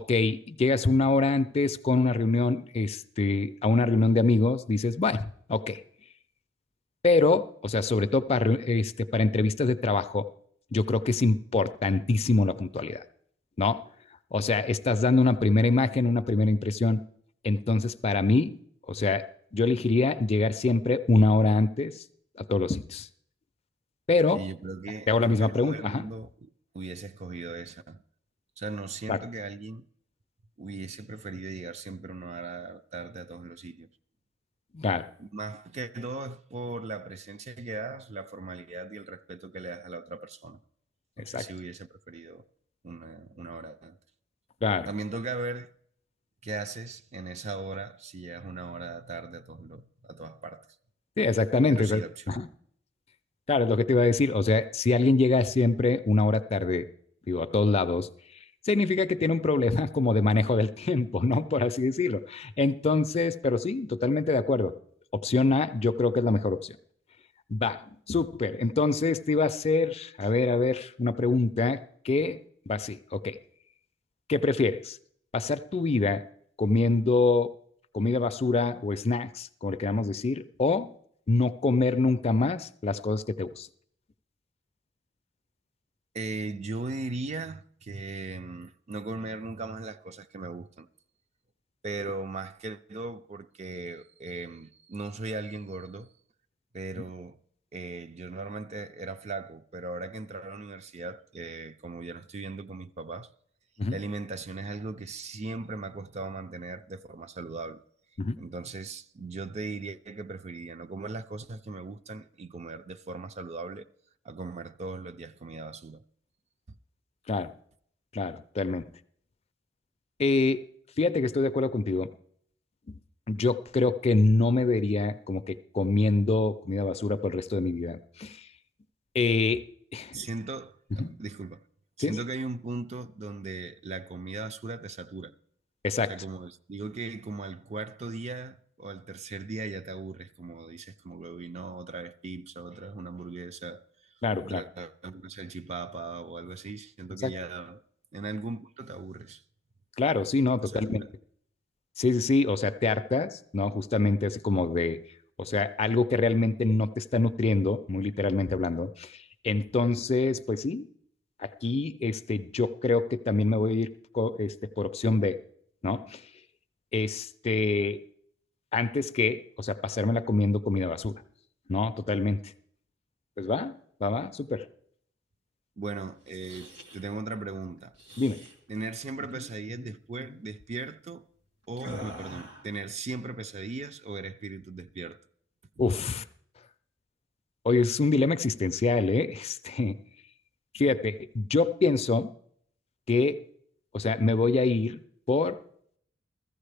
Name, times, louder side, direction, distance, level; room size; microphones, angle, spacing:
voice 1, 0.0-5.8 7.0-10.3 10.7-13.0 13.6-13.8 14.3-17.0 17.4-18.6 18.9-19.3 19.5-22.0 22.5-23.1 24.1-24.4 25.1-26.1 29.1-29.2 34.7-35.1 41.3-41.4 44.6-44.9 51.2-52.5 53.5-56.9 57.3-58.1 58.7-64.7 65.1-66.8 67.5-72.4 72.7-73.4 74.3-75.0 75.3-76.2 76.6-77.5 77.9-80.9 81.3-83.7 103.8-104.0 108.2-108.4 117.3-117.5 118.1-118.8 120.2-120.6 121.0-122.1 123.3-128.4 129.1-129.6 129.9-130.2 131.0-131.1 132.0-132.2 135.8-136.1 144.2-144.6 147.2-147.3 150.0-151.0 152.0-155.0 155.4-159.2 159.4-160.9 161.4-165.4 165.8-166.2 166.9-168.0 168.7-171.1 171.7-172.4 173.4-173.7 174.0-174.7 178.2-178.4 185.8-186.2 187.6-190.0 190.7-192.3 193.1-193.4 193.9-195.0 195.3-195.6, left 3 dB, 35° left, 0.4 m, -25 dB
voice 2, 24.3-28.0 28.6-29.9 30.6-33.9 35.2-40.6 41.2-42.4 42.8-44.0 44.8-45.7 46.4-50.7 51.7-52.4 86.1-90.9 91.8-96.1 96.7-97.4 97.7-103.3 103.9-107.8 108.4-113.8 114.2-116.0 130.1-131.6 132.0-135.3 136.1-143.9 144.4-147.8 148.1-149.4 150.6-151.1 175.8-177.9 178.7-181.3 181.7-185.2, right 3 dB, 35° right, 0.4 m, -38 dB
sound 1, 176.2-177.0 177.9-178.5 179.2-179.4 179.7-179.9 180.2-180.5 181.8-182.7, equal, 70° right, 2.7 m, -43 dB
15.0 x 14.5 x 3.4 m
head